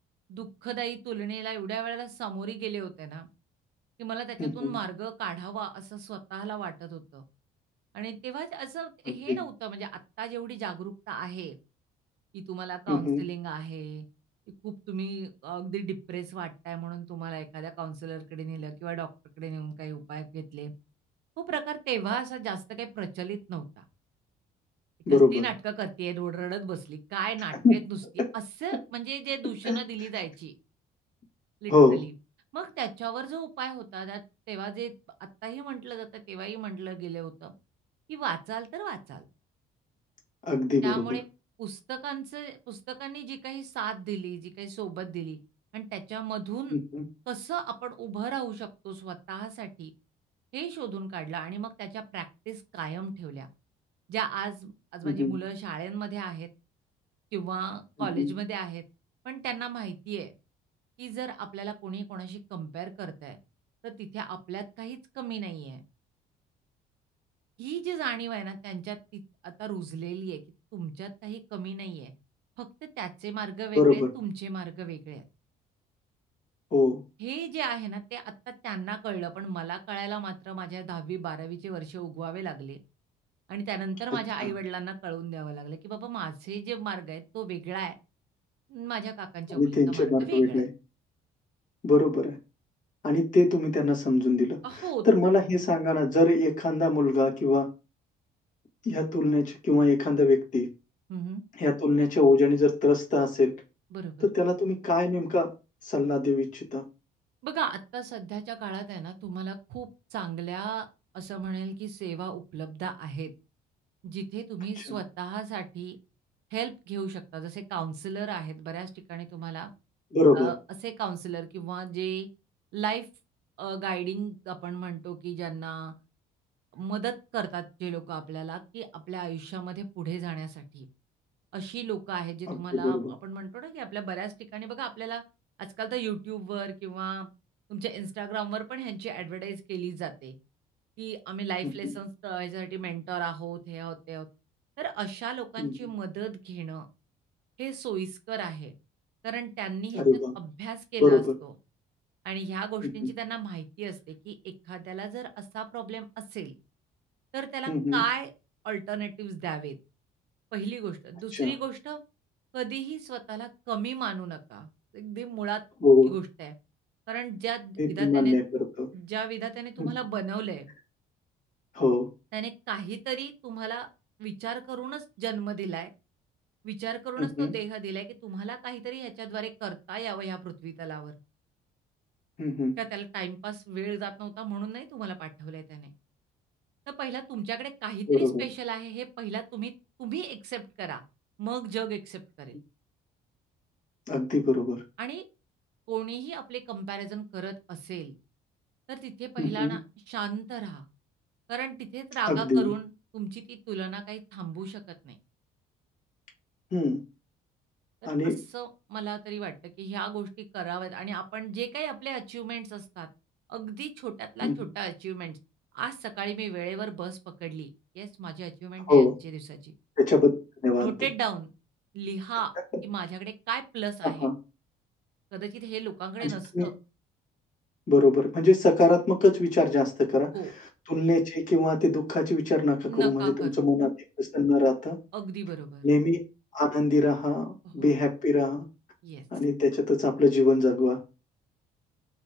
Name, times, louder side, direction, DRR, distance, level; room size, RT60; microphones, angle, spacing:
voice 1, 0.3-3.3 4.0-7.2 7.9-9.9 10.2-11.6 12.3-14.1 14.6-19.1 19.4-20.7 21.4-23.8 25.1-28.0 28.3-30.5 31.6-32.1 32.5-34.2 34.5-34.9 35.4-37.5 38.1-39.2 40.8-41.2 41.6-45.4 45.7-46.8 47.3-49.9 50.5-53.5 54.1-56.5 57.3-58.8 59.2-60.3 61.0-63.4 63.8-65.8 67.6-70.4 70.7-72.1 72.6-72.7 73.0-75.2 77.2-82.8 83.5-87.9 88.7-90.6 94.6-95.1 101.1-101.4 103.9-104.3 107.4-110.9 111.1-113.3 114.0-116.0 116.5-119.7 120.3-120.6 120.8-122.3 122.7-123.1 123.6-125.9 126.7-130.9 131.5-135.2 135.6-137.3 137.7-140.4 141.0-144.3 144.8-146.9 147.6-148.7 149.2-150.0 150.4-151.5 152.2-156.1 156.3-156.5 157.3-158.3 158.6-159.8 160.5-162.0 162.5-165.6 166.1-166.5 167.1-168.4 168.9-170.7 172.3-173.9 174.2-175.9 176.6-181.1 182.8-185.9 186.9-189.7 190.0-191.0 191.4-192.6 195.0-195.2 195.9-198.1 198.9-199.8 200.1-200.9 201.5-205.2 208.0-213.1 213.5-215.4 215.7-217.7 217.9-219.7 220.8-221.5 221.9-222.5 222.8-224.3 225.3-226.7 230.3-230.5 232.9-233.7 235.1-235.9 237.6-238.0 239.0-239.2, right 8 dB, 75° right, 9 dB, 0.6 m, -35 dB
voice 2, 4.4-4.7 9.1-9.4 12.9-13.2 25.1-25.4 27.6-27.7 29.6-29.8 31.7-32.0 40.5-41.0 46.7-47.0 55.0-55.4 58.1-58.3 73.7-74.1 76.7-77.0 84.4-84.5 89.5-90.7 91.8-92.4 93.0-97.7 98.8-100.7 101.6-103.5 104.2-105.5 105.8-106.8 114.9-115.0 120.1-120.5 132.5-133.1 145.6-145.7 149.9-150.3 151.0-151.3 153.0-153.1 157.7-158.0 161.3-161.5 165.8-166.1 167.8-168.9 169.8-169.9 171.7-172.1 177.2-177.5 182.4-182.7 188.1-188.4 194.1-194.8 199.4-199.8 202.3-202.7 206.7-207.0 208.0-208.4 214.4-214.5 218.9-219.1 220.0-220.3 220.6-220.9 224.2-224.3 226.2-226.7 227.9-230.3 230.9-233.9 234.2-235.0 235.8-236.2 236.5-238.6 239.3-241.0, left 3 dB, 50° left, 1 dB, 1.2 m, -23 dB
2.8 x 2.5 x 3.2 m, 0.28 s
cardioid pair, 110°, 17 cm